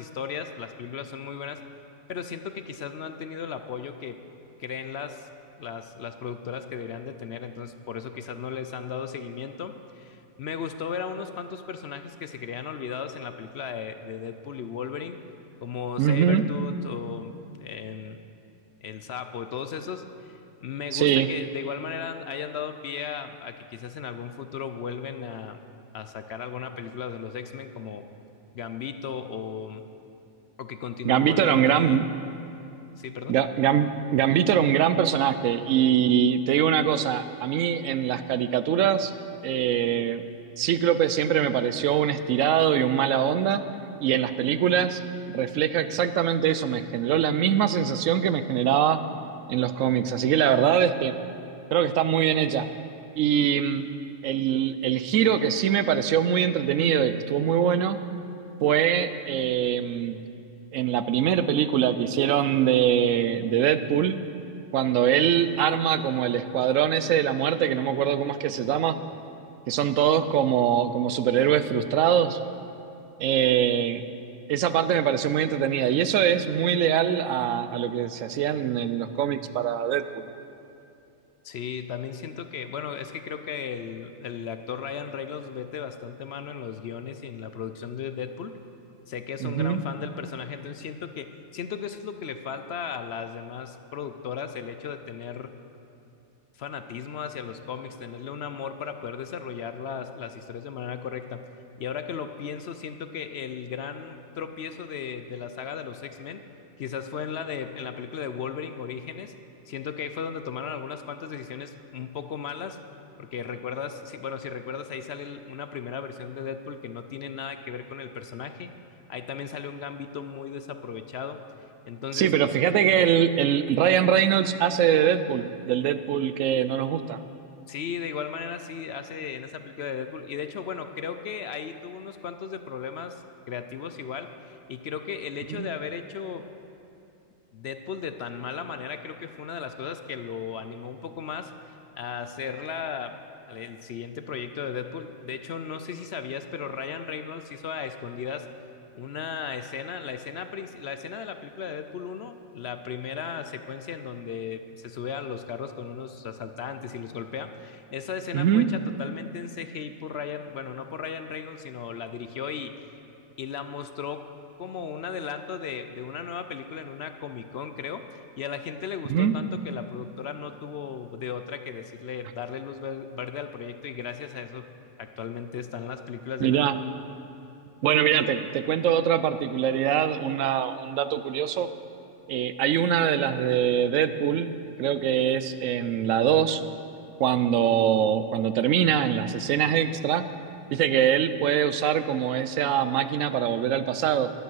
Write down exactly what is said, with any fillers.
historias, las películas son muy buenas, pero siento que quizás no han tenido el apoyo que creen las, las, las productoras que deberían de tener, entonces por eso quizás no les han dado seguimiento. Me gustó ver a unos cuantos personajes que se creían olvidados en la película de, de Deadpool y Wolverine, como uh-huh. Sabretooth o eh, el Sapo, todos esos. Me gusta sí. que de igual manera hayan dado pie a, a que quizás en algún futuro vuelven a, a sacar alguna película de los X-Men como Gambito o, o que continúen. Gambito era un gran... Sí, perdón. Gam, Gambito era un gran personaje y te digo una cosa, a mí en las caricaturas... Eh, Cíclope siempre me pareció un estirado y un mala onda, y en las películas refleja exactamente eso, me generó la misma sensación que me generaba en los cómics, así que la verdad es que creo que está muy bien hecha. Y el, el giro que sí me pareció muy entretenido y que estuvo muy bueno fue eh, en la primera película que hicieron de, de Deadpool, cuando él arma como el escuadrón ese de la muerte, que no me acuerdo cómo es que se llama, que son todos como, como superhéroes frustrados. Eh, esa parte me pareció muy entretenida y eso es muy leal a, a lo que se hacían en los cómics para Deadpool. Sí, también siento que, bueno, es que creo que el, el actor Ryan Reynolds mete bastante mano en los guiones y en la producción de Deadpool. Sé que es un uh-huh. gran fan del personaje, entonces siento que, siento que eso es lo que le falta a las demás productoras, el hecho de tener fanatismo hacia los cómics, tenerle un amor para poder desarrollar las, las historias de manera correcta. Y ahora que lo pienso, siento que el gran tropiezo de, de la saga de los X-Men quizás fue en la, de, en la película de Wolverine Orígenes. Siento que ahí fue donde tomaron algunas cuantas decisiones un poco malas, porque recuerdas, sí, bueno, si recuerdas, ahí sale una primera versión de Deadpool que no tiene nada que ver con el personaje. Ahí también sale un Gambito muy desaprovechado. Entonces, sí, pero fíjate que el, el Ryan Reynolds hace de Deadpool, del Deadpool que no nos gusta. Sí, de igual manera sí hace en esa película de Deadpool. Y de hecho, bueno, creo que ahí tuvo unos cuantos de problemas creativos igual. Y creo que el hecho de haber hecho Deadpool de tan mala manera, creo que fue una de las cosas que lo animó un poco más a hacer la, el siguiente proyecto de Deadpool. De hecho, no sé si sabías, pero Ryan Reynolds hizo a escondidas una escena, la escena, la escena de la película de Deadpool uno, la primera secuencia en donde se sube a los carros con unos asaltantes y los golpea, esa escena uh-huh. fue hecha totalmente en C G I por Ryan, bueno, no por Ryan Reynolds, sino la dirigió y, y la mostró como un adelanto de, de una nueva película en una Comic Con, creo, y a la gente le gustó uh-huh. tanto que la productora no tuvo de otra que decirle, darle luz verde al proyecto, y gracias a eso actualmente están las películas de Mira. Bueno, mira, te, te cuento otra particularidad, una, un dato curioso. Eh, hay una de las de Deadpool, creo que es en la dos, cuando, cuando termina en las escenas extra, dice que él puede usar como esa máquina para volver al pasado.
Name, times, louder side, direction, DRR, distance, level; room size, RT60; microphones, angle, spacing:
voice 1, 0.0-1.6 2.1-4.2 4.6-5.3 5.6-15.2 15.6-18.2 18.8-25.6 25.9-28.1 28.5-29.8 30.6-32.0 32.9-33.4 81.4-88.5 89.1-95.5 96.6-101.4 101.8-106.4 106.8-109.3 109.7-112.8 113.2-118.7 119.1-121.4 121.9-122.3 127.7-136.5 137.5-143.2 143.5-148.5 148.9-162.9 163.4-164.3 164.6-174.6 175.0-176.6, left 7 dB, 65° left, 9 dB, 0.8 m, -36 dB
voice 2, 16.0-16.4 20.9-21.3 31.0-32.0 33.3-39.1 39.4-40.2 40.6-43.6 44.0-45.0 45.3-49.0 49.5-51.1 51.7-52.7 53.2-53.9 54.2-58.0 58.6-60.2 60.7-64.2 64.7-69.0 69.7-72.4 73.2-74.0 74.5-80.2 89.4-89.8 122.1-127.2 135.5-135.7 158.3-158.7 169.1-169.3 176.4-176.8 177.8-181.7 182.3-184.5 184.8-186.6 187.2-190.3 190.7-194.3, right 9 dB, 80° right, 12 dB, 1.0 m, -23 dB
11.5 x 11.0 x 6.2 m, 2.7 s
omnidirectional pair, 1.3 m